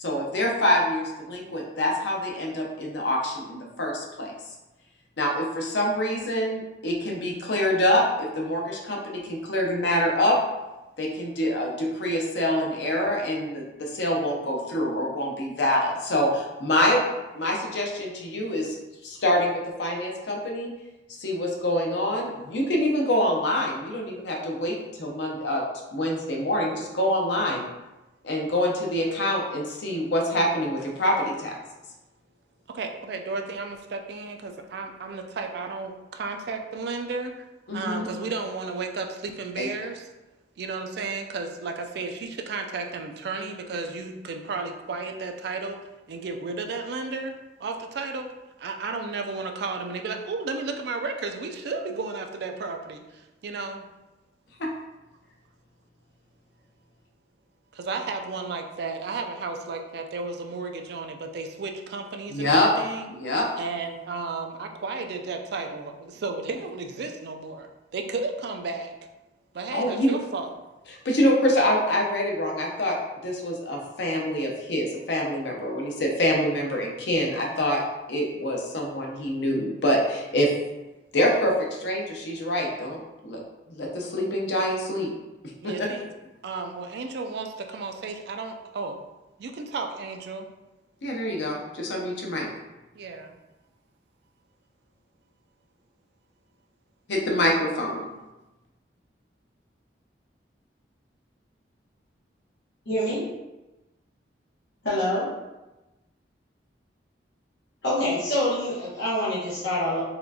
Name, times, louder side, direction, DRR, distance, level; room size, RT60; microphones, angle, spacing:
voice 1, 0.0-4.3 5.2-10.4 11.0-17.0 17.3-18.7 19.0-20.7 21.2-25.6 25.9-27.7 28.2-31.6 37.7-38.1 39.6-39.7 54.6-54.7 62.3-62.7 63.1-63.5 69.7-70.2 70.9-73.0 73.2-77.8 78.1-80.5 81.1-83.4 83.7-85.1 85.6-85.9 91.0-92.5 97.1-98.1, left 1 dB, 70° left, 0 dB, 0.7 m, -25 dB
voice 2, 32.7-37.5 37.7-40.1 40.6-45.8 46.1-47.3 47.6-48.3 48.6-53.8 57.7-63.1 63.6-68.9 69.5-70.5 85.6-86.1 86.4-89.0 89.4-90.5 93.0-93.4, right 4 dB, 60° right, 5 dB, 0.4 m, -33 dB
voice 3, 102.9-103.2 104.8-105.3 107.8-110.0, left 1 dB, 85° left, -9 dB, 1.1 m, -26 dB
4.2 x 2.3 x 2.7 m, 1.0 s
head